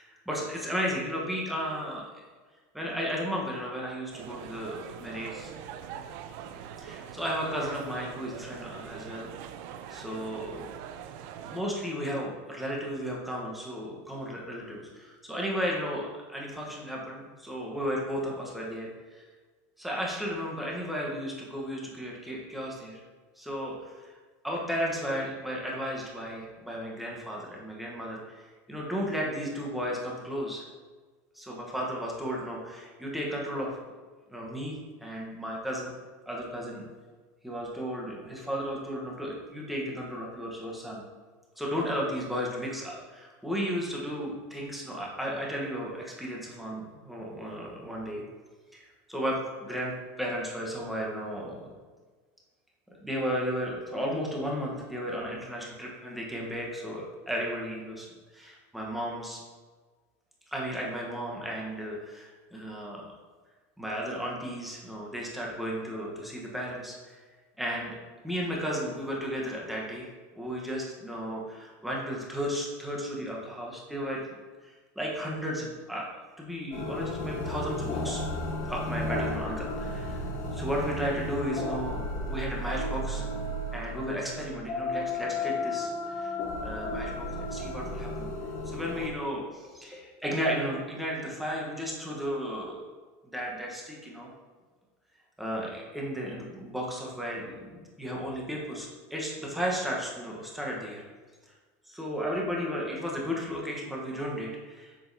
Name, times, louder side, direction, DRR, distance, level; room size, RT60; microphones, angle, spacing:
voice 1, 0.0-2.1 2.7-5.5 6.8-9.3 9.9-10.6 11.5-19.2 19.8-23.0 23.4-24.2 24.4-30.6 31.3-33.7 34.3-35.9 36.3-36.9 37.4-41.0 41.6-48.2 48.7-51.7 53.0-58.1 58.3-59.4 60.5-63.1 63.8-67.2 67.6-68.0 68.2-70.1 70.4-76.0 76.4-78.2 78.7-80.3 80.5-83.2 83.7-86.3 86.6-88.3 88.6-92.8 93.2-94.3 95.4-101.1 101.5-101.6 101.9-105.0, equal, ahead, -3 dB, 1.0 m, -34 dB
sound 1, 4.1-11.6, right 8 dB, 50° right, 0.4 m, -43 dB
sound 2, 76.7-89.1, left 1 dB, 35° left, 1.1 m, -33 dB
7.5 x 6.2 x 2.7 m, 1.4 s
supercardioid pair, 175°, 8 cm